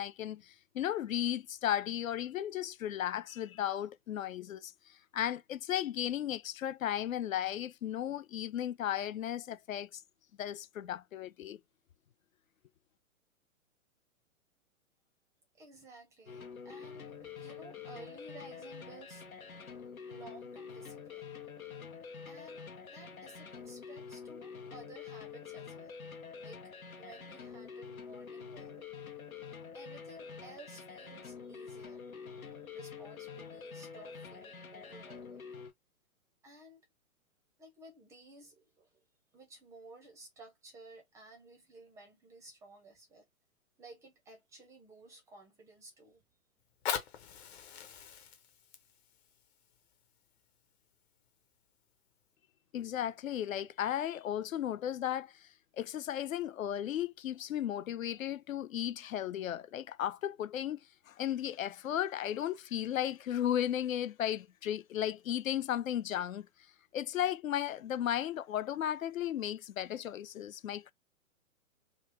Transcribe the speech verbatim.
I can, you know, read, study, or even just relax without noises. And it's like gaining extra time in life. No evening tiredness affects this productivity. Exactly. And you know, early rising builds long term discipline. And that discipline spreads to other habits as well. Like when we handle morning well, everything else feels easier. Responsibilities stop feeling overwhelming. And like with these, which more structure and we feel mentally strong as well. Like it actually boosts confidence too. Exactly. Like, I also noticed that exercising early keeps me motivated to eat healthier. Like, after putting in the effort, I don't feel like ruining it by dri- like eating something junk. It's like my the mind automatically makes better choices. My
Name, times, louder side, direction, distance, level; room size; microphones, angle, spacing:
voice 1, 0.0-10.0 10.4-11.6 52.7-55.5 55.8-60.8 61.1-66.5 66.9-70.9, left 11 dB, 70° left, 0.5 m, -35 dB
voice 2, 15.5-19.5 20.1-21.3 22.3-26.0 26.4-26.7 27.0-28.9 29.7-35.6 36.4-36.8 37.6-39.0 39.3-43.2 43.8-46.2, right 2 dB, 10° right, 0.4 m, -55 dB
sound 1, 16.3-35.7, left 6 dB, 90° left, 0.9 m, -47 dB
Fire, 46.6-51.6 52.2-52.3, left 8 dB, 50° left, 1.1 m, -42 dB
3.1 x 2.3 x 3.3 m
figure-of-eight pair, 120°, 42 cm